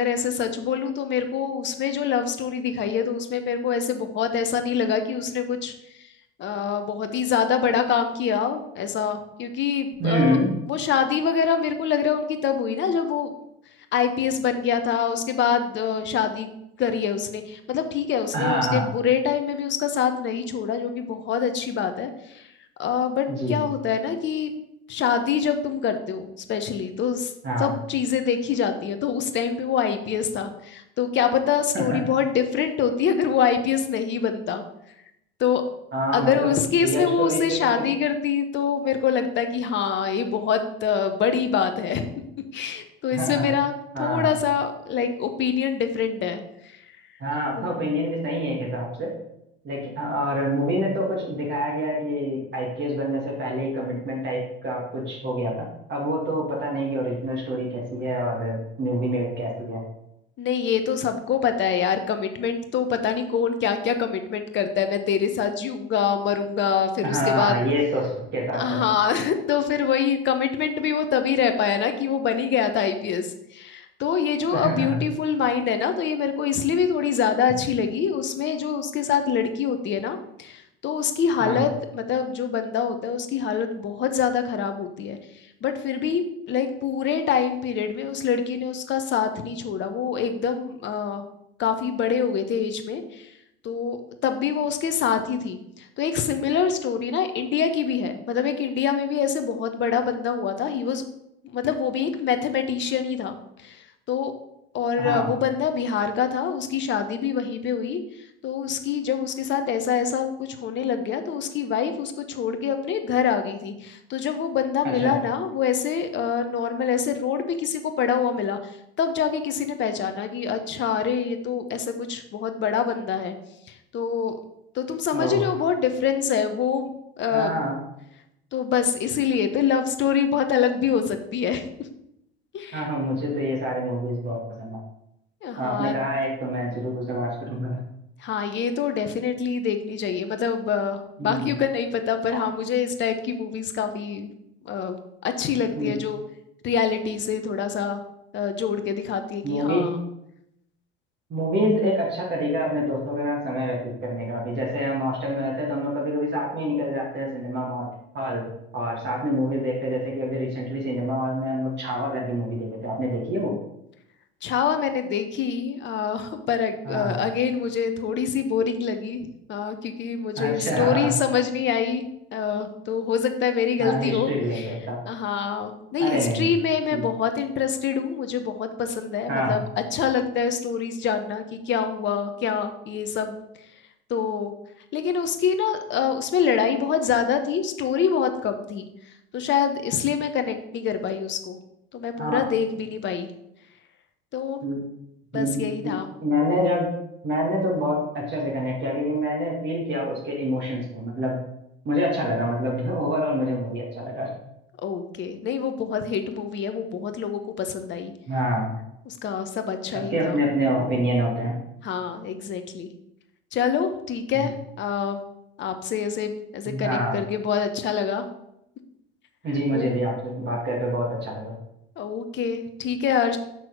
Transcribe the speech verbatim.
अगर ऐसे सच बोलूँ तो मेरे को उसमें जो लव स्टोरी दिखाई है तो उसमें मेरे को ऐसे बहुत ऐसा नहीं लगा कि उसने कुछ अ, बहुत ही ज़्यादा बड़ा काम किया ऐसा, क्योंकि अ, हुँ। वो शादी वगैरह मेरे को लग रहा है उनकी तब हुई ना जब वो आईपीएस बन गया था, उसके बाद अ, शादी करी है उसने। मतलब ठीक है, उसने हाँ, उसके हाँ। बुरे टाइम में भी उसका साथ नहीं छोड़ा, जो कि बहुत अच्छी बात है। बट जी। क्या होता है ना कि शादी जब तुम करते हो स्पेशली तो स- सब हाँ। चीजें देखी जाती है, तो उस टाइम पे वो आईपीएस था। तो क्या पता स्टोरी बहुत डिफरेंट होती अगर वो आईपीएस नहीं बनता। तो हाँ, अगर मतलब उस केस में रियल वो स्टोरी उससे पे तो शादी करती तो मेरे को लगता कि हाँ ये बहुत अ, बड़ी बात है। तो इसमें मेरा थोड़ा हाँ, सा लाइक ओपिनियन डिफरेंट है। हाँ, आपका तो ओपिनियन भी सही है एक हिसाब से। लेकिन और मूवी में तो कुछ दिखाया गया कि आईपीएस बनने से पहले ही कमिटमेंट टाइप का कुछ हो गया था। अब वो तो पता नहीं कि ओरिजिनल स्टोरी कैसी है और मूवी में कैसी है। नहीं, ये तो सबको पता है यार, कमिटमेंट तो पता नहीं कौन क्या क्या कमिटमेंट करता है, मैं तेरे साथ जीऊंगा मरूंगा फिर उसके हाँ, बाद। ये तो सबके साथ है। हाँ तो फिर वही कमिटमेंट भी वो तभी रह पाया ना कि वो बन ही गया था आईपीएस। तो ये जो अ ब्यूटीफुल माइंड है ना, तो ये मेरे को इसलिए भी थोड़ी ज्यादा अच्छी लगी। उसमें जो उसके साथ लड़की होती है ना, तो उसकी हाँ, हालत, मतलब जो बंदा होता है उसकी हालत बहुत ज्यादा खराब होती है। बट फिर भी लाइक पूरे टाइम पीरियड में उस लड़की ने उसका साथ नहीं छोड़ा। वो एकदम अ, काफी बड़े हो गए थे एज में, तो तब भी वो उसके साथ ही थी। तो एक सिमिलर स्टोरी ना इंडिया की भी है। मतलब एक इंडिया में भी ऐसे बहुत बड़ा बंदा हुआ था, ही वॉज, मतलब वो भी एक मैथमेटिशियन ही था। तो और वो हाँ, बंदा बिहार का था, उसकी शादी भी वहीं पे हुई। तो उसकी जब उसके साथ ऐसा ऐसा कुछ होने लग गया तो उसकी वाइफ उसको छोड़ के अपने घर आ गई थी। तो जब वो बंदा अच्छा। मिला ना, वो ऐसे नॉर्मल ऐसे रोड पे किसी को पड़ा हुआ मिला, तब जाके किसी ने पहचाना कि अच्छा अरे ये तो ऐसा कुछ बहुत बड़ा बंदा है। तो तो तुम ओ, समझ रहे हो बहुत डिफरेंस है वो। अ, हाँ, तो बस इसीलिए तो लव स्टोरी बहुत अलग भी हो सकती है। हाँ, हाँ, मुझे तो ये सारे मूवीज बहुत पसंद है। आपने हाँ कहा एक तो मैं जरूर उसे वॉच करूंगा। हाँ, ये तो डेफिनेटली देखनी चाहिए। मतलब अ, बाकियों हम्म, का नहीं पता, पर हाँ मुझे इस टाइप की मूवीज काफी अ, अच्छी लगती है, जो रियलिटी से थोड़ा सा अ, जोड़ के दिखाती है कि मूवी हाँ। मूवीज एक अच्छा तरीका है अपने दोस्तों के साथ समय व्यतीत करने का भी। जैसे हम हॉस्टल में रहते हैं तो हम लोग कभी कभी साथ में ही निकल जाते हैं सिनेमा मॉल हॉल और साथ में मूवीज देखते हैं। जैसे कि अभी रिसेंटली सिनेमा हॉल में हम लोग छावा करके मूवी देखे थे। आपने देखी है वो? छावा मैंने देखी, अ, पर हाँ। अगेन मुझे थोड़ी सी बोरिंग लगी, अ, क्योंकि मुझे अच्छा। स्टोरी समझ नहीं आई। अ, तो हो सकता है मेरी हाँ, गलती हो। हिस्ट्री रिलेटेड था। हाँ नहीं, अरे हिस्ट्री में मैं नहीं। बहुत इंटरेस्टेड हूँ, मुझे बहुत पसंद है। हाँ, मतलब अच्छा लगता है स्टोरीज जानना कि क्या हुआ क्या, ये सब। तो लेकिन उसकी ना अ, उसमें लड़ाई बहुत ज्यादा थी, स्टोरी बहुत कम थी। तो शायद इसलिए मैं कनेक्ट नहीं कर पाई उसको, तो मैं पूरा हाँ। देख भी नहीं पाई। तो म- बस यही म- था। मैंने जब मैंने तो बहुत अच्छे से कनेक्ट किया क्योंकि मैंने फील किया उसके इमोशंस को। मतलब मुझे अच्छा लगा। मतलब ओवरऑल मुझे मूवी अच्छा लगा। ओके, नहीं वो बहुत हिट मूवी है, वो बहुत लोगों को पसंद आई। हाँ, उसका सब अच्छा ही सबके था। अपने अपने ओपिनियन होते हैं। हाँ एग्जैक्टली exactly. चलो ठीक है। आ, आपसे ऐसे ऐसे कनेक्ट हाँ, करके बहुत अच्छा लगा। जी, ओ मुझे भी आपसे बात करके बहुत अच्छा लगा। ओके ठीक है हर्ष।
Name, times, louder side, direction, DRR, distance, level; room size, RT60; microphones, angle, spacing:
voice 1, 0.0-6.1 6.4-10.4 10.7-13.3 13.9-16.5 16.8-22.5 22.8-24.5 24.9-27.3 27.6-34.6 35.4-35.6 36.1-42.0 42.5-46.8 47.6-47.7 60.4-67.6 68.5-85.2 85.6-91.2 91.6-93.3 93.6-94.0 94.2-101.0 101.4-104.3 104.7-108.0 108.4-118.7 119.0-123.3 123.7-124.4 124.7-127.5 128.5-131.6 132.5-132.9 135.4-136.0 138.2-144.3 144.6-146.2 146.6-148.0 148.3-150.0 164.4-172.1 172.3-174.7 175.1-179.6 179.9-183.3 184.1-184.5 184.9-188.9 189.3-191.6 191.9-193.3 194.3-194.6 195.3-196.1 204.8-208.1 209.1-210.4 211.8-212.9 213.5-215.2 215.6-218.2 219.7-220.0 222.0-223.4, left 7 dB, 40° left, 8 dB, 1.1 m, -25 dB
voice 2, 10.0-10.5 18.3-18.8 23.3-23.6 27.4-27.7 31.7-32.0 35.9-36.6 36.8-37.8 43.1-43.5 43.9-44.3 47.2-49.1 49.6-59.8 67.0-68.8 74.5-75.0 81.4-81.6 105.0-105.3 114.8-115.2 125.1-125.4 127.3-127.8 132.7-134.8 135.6-137.8 141.2-141.5 145.7-145.9 149.4-149.9 151.3-157.9 158.1-158.4 158.7-163.5 166.8-167.2 170.4-171.1 173.8-175.0 176.0-176.4 176.9-177.0 179.3-179.6 192.2-192.5 194.6-194.8 195.3-195.9 196.2-196.9 197.2-201.4 201.9-204.3 208.3-208.7 209.9-211.5 214.3-214.5 216.7-217.2 219.4-221.6, equal, 35° right, -2 dB, 2.3 m, -26 dB
6.3 x 6.1 x 5.3 m, 0.79 s
figure-of-eight pair, 70°, 30 cm